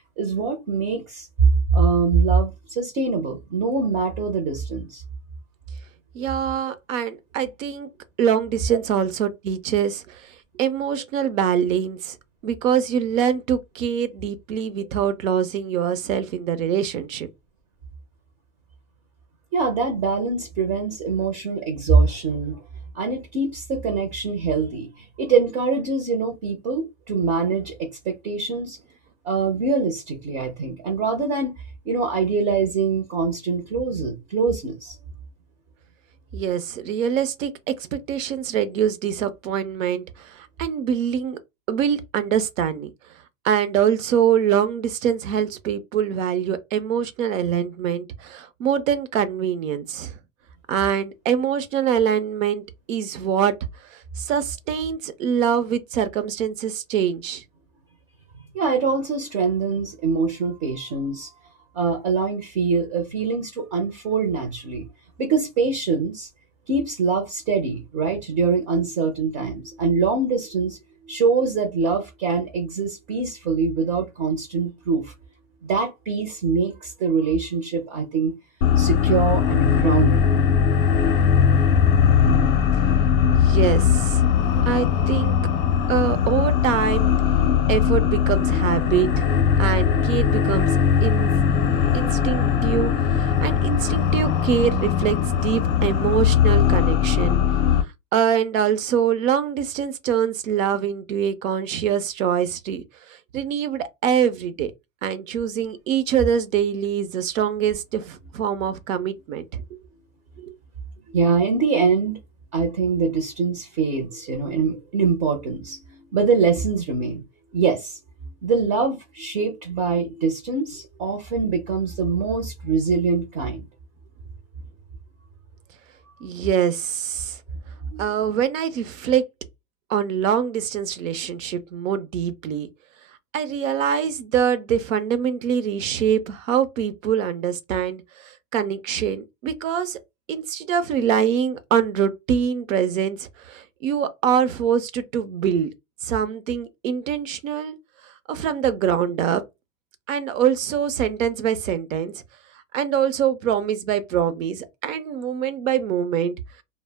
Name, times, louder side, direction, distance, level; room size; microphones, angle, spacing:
voice 1, 0.2-1.3 1.7-5.0 8.7-8.8 19.5-22.6 22.9-28.8 29.2-31.5 31.9-35.0 58.5-61.3 61.7-64.9 65.2-66.3 66.7-70.8 71.1-75.1 75.6-78.3 78.8-80.4 111.1-112.2 112.5-117.2 117.5-118.0 118.4-123.7 127.8-128.1, right 5 dB, 30° right, 0.5 m, -23 dB
voice 2, 6.1-7.9 8.2-12.2 12.4-17.3 36.3-41.4 41.7-42.9 43.4-50.1 50.7-53.5 53.9-57.4 83.3-84.2 84.7-85.3 85.9-87.1 87.7-89.3 89.6-90.7 91.0-91.3 91.9-97.4 98.1-104.7 105.0-109.6 110.4-110.5 126.2-127.4 128.0-129.2 129.9-132.7 133.3-140.0 140.3-145.7 146.0-147.8 148.0-149.4 150.1-152.2 152.7-156.4, right 8 dB, 65° right, 0.7 m, -24 dB
sound 1, 78.6-97.8, left 8 dB, 45° left, 0.5 m, -19 dB
2.1 x 2.0 x 3.3 m
supercardioid pair, 150°, 41 cm